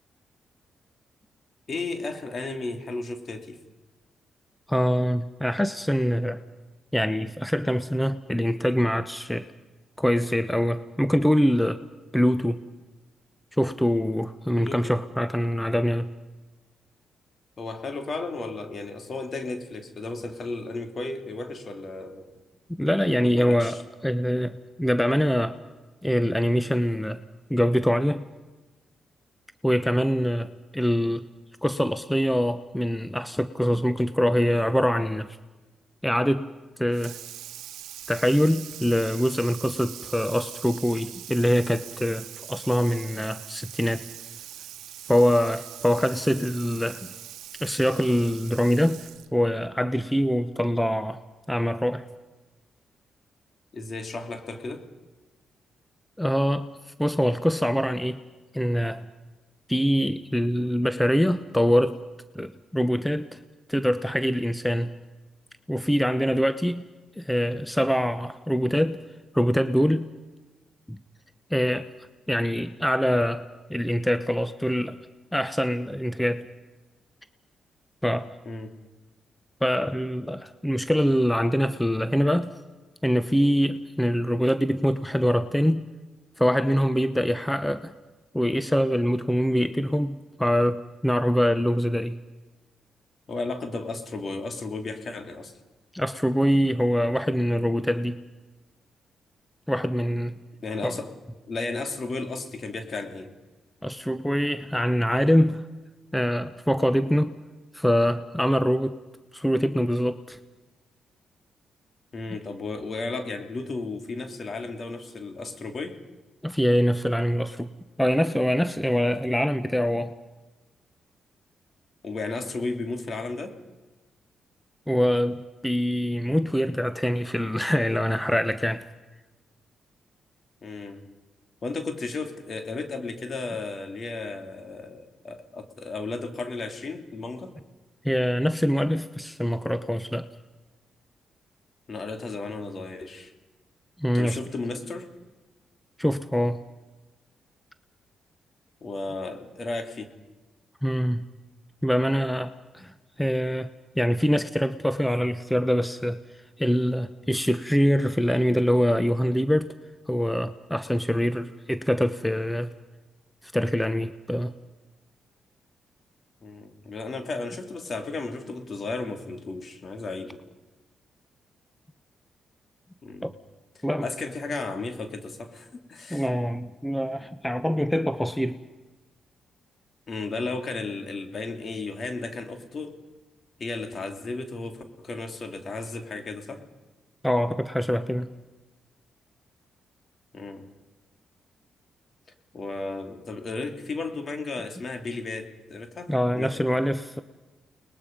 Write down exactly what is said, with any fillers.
ايه اخر انمي حلو شفته يا تيف؟ آه أنا حاسس إن يعني في آخر كام سنة الإنتاج ما عادش كويس زي الأول. ممكن تقول بلوتو، شفته من كام بلوتو. شهر كان عجبني أوي. هو حلو فعلا ولا يعني اصل هو انتاج نتفليكس فده مثلا خلى الانمي كويس وحش ولا لا لا يعني ولا هو وحش؟ آه، ده بأمانة الأنيميشن جودته عالية، وكمان القصة الأصلية من أحسن القصص ممكن تقرأها. هي عبارة عن إعادة آه، تخيل لجزء من قصة أسترو بوي اللي هي كانت في أصلها من الستينات. فهو فهو خد الس- ال- السياق الدرامي ده وعدل فيه وطلع عمل رائع. ازاي اشرح لك اكتر كده؟ آه بص، هو القصة عبارة عن إيه؟ إن في البشرية طورت روبوتات تقدر تحاكي الإنسان، وفي عندنا دلوقتي آه، سبع روبوتات. الروبوتات دول آه، يعني أعلى الإنتاج، خلاص دول أحسن إنتاجات. ف... امم فالمشكلة اللي عندنا في ال- هنا بقى إن في إن الروبوتات دي بتموت واحد ورا التاني، فواحد منهم بيبدأ يحقق وإيه سبب الموت ومين بيقتلهم، فنعرف بقى اللغز ده إيه. هو علاقة ده باسترو بوي واسترو بوي بيحكي عن ايه اصلا؟ أسترو بوي هو واحد من الروبوتات دي، واحد من يعني اصلا لا يعني استرو بوي الاصلي كان بيحكي عن ايه؟ أسترو بوي عن عالم آه، فقد ابنه، فعمل روبوت صورة ابنه بالظبط. امم طب و- وايه علاقة يعني بلوتو في نفس العالم ده ونفس الاسترو بوي؟ في نفس العالم الأصلي، هو نفس هو نفس هو العالم بتاعه هو. ويعني استرو بوي بيموت في العالم ده؟ وبيموت ويرجع تاني في ال... لو أنا أحرق لك يعني. امم وانت كنت شفت قريت قبل كده اللي هي أط- اولاد القرن العشرين المانجا؟ هي نفس المؤلف بس ما قرأتهاش لأ. انا قريتها زمان وانا صغير. مم، شفت مونستر؟ شفته اه. وايه رايك فيه؟ مم. بأمانة آه، يعني في ناس كتير بتوافق على الاختيار ده، بس آه، ال- الشرير في الأنمي ده اللي هو يوهان ليبرت هو أحسن شرير اتكتب في في تاريخ الأنمي. ف- مم. انا فا... انا شفته بس على فكره لما شفته كنت صغير وما فهمتوش، انا عايز اعيده. مم. لا، بس كان في حاجه عميقه كده صح؟ لا لا يعني برضه في تفاصيل. مم. ده اللي هو كان ال- الباين ايه، يوهان ده كان اخته هي اللي اتعذبت وهو فكر نفسه اللي اتعذب، حاجه كده صح؟ اه أعتقد حاجة شبه كده. مم. و طب قريت- في برضه مانجا اسمها بيلي بات، قريتها آه، ولا نفس لا؟ المؤلف.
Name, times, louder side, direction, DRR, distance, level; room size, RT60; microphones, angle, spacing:
voice 1, 1.7-3.6 14.5-15.0 17.6-22.3 23.2-23.8 53.7-54.9 78.4-78.7 93.3-95.5 100.6-101.1 101.5-103.3 112.1-116.0 122.0-123.6 130.6-131.1 131.6-137.5 141.9-143.3 144.1-145.1 148.8-150.1 166.4-170.4 173.0-173.3 173.7-176.3 177.2-177.3 180.1-183.0 183.6-186.6 190.3-190.6 192.5-196.5, left 3 dB, 50° left, 6 dB, 2.9 m, -34 dB
voice 2, 4.7-6.4 6.9-9.5 10.0-11.8 12.1-12.6 13.6-16.1 22.7-23.8 24.0-25.6 26.0-27.2 27.5-28.3 29.6-31.2 31.6-35.4 36.0-36.5 36.8-37.2 38.1-44.1 45.1-47.1 47.6-49.0 49.3-51.2 51.5-52.0 56.2-56.7 57.0-58.2 58.5-59.0 59.7-62.0 62.3-63.4 63.7-64.9 65.7-66.8 67.2-69.0 69.3-70.1 70.9-71.0 71.5-71.9 72.3-75.0 75.3-76.4 78.0-78.3 79.6-82.5 83.0-85.8 86.4-87.9 88.3-92.2 95.9-98.2 99.7-100.3 100.8-100.9 103.8-105.6 106.1-107.3 107.7-109.0 109.3-110.4 116.4-117.7 118.0-120.1 124.9-128.8 138.0-140.3 144.0-144.4 146.0-146.6 150.8-151.2 151.8-153.7 154.0-156.2 156.6-159.7 160.1-162.7 163.5-164.5 173.2-173.3 173.8-174.1 176.1-178.6 187.2-188.3 196.1-197.2, equal, 5° left, 12 dB, 1.0 m, -24 dB
Water tap faucet / Sink (filling or washing), 36.9-49.4, right 11 dB, 80° right, 1.0 m, -42 dB
30.0 x 20.5 x 5.4 m, 1.2 s
supercardioid pair, 55°, 0 cm